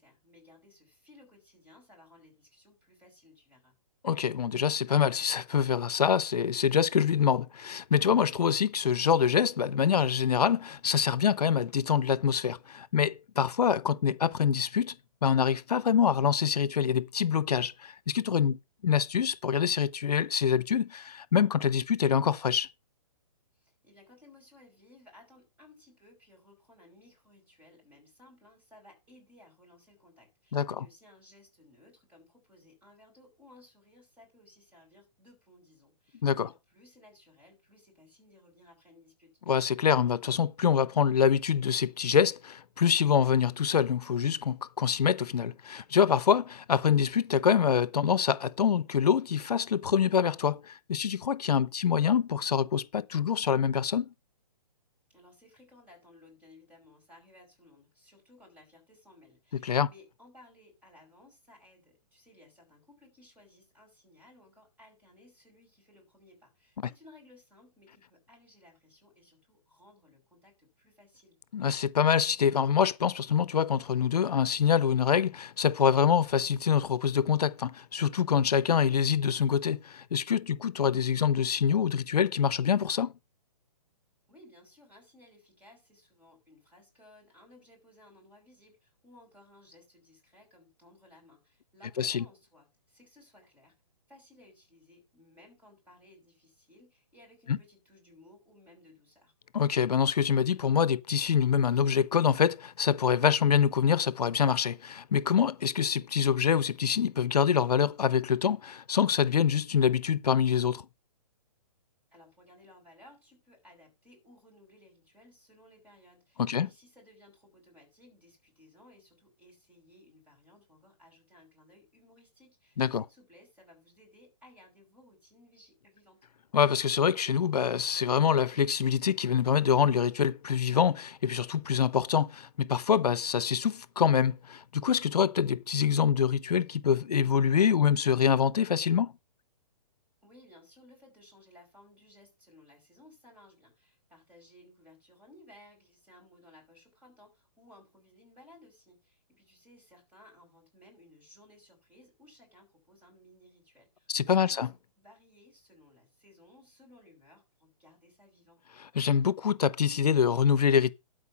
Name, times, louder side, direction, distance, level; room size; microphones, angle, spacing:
voice 1, 0.0-3.7 23.5-39.3 55.1-71.4 84.3-93.7 94.1-99.3 112.1-126.2 140.2-154.1 154.4-154.7 155.0-158.6, left 1 dB, 10° right, 5.3 m, -58 dB
voice 2, 4.0-15.0 15.2-22.7 30.5-30.9 36.2-36.5 39.5-54.1 59.5-59.9 71.5-83.1 92.0-92.2 97.5-97.6 99.5-110.8 116.4-116.7 122.8-123.0 126.5-139.1 154.1-154.7 158.8-160.9, left 8 dB, 90° left, 0.6 m, -25 dB
12.5 x 4.9 x 5.8 m
hypercardioid pair, 150°, 20 cm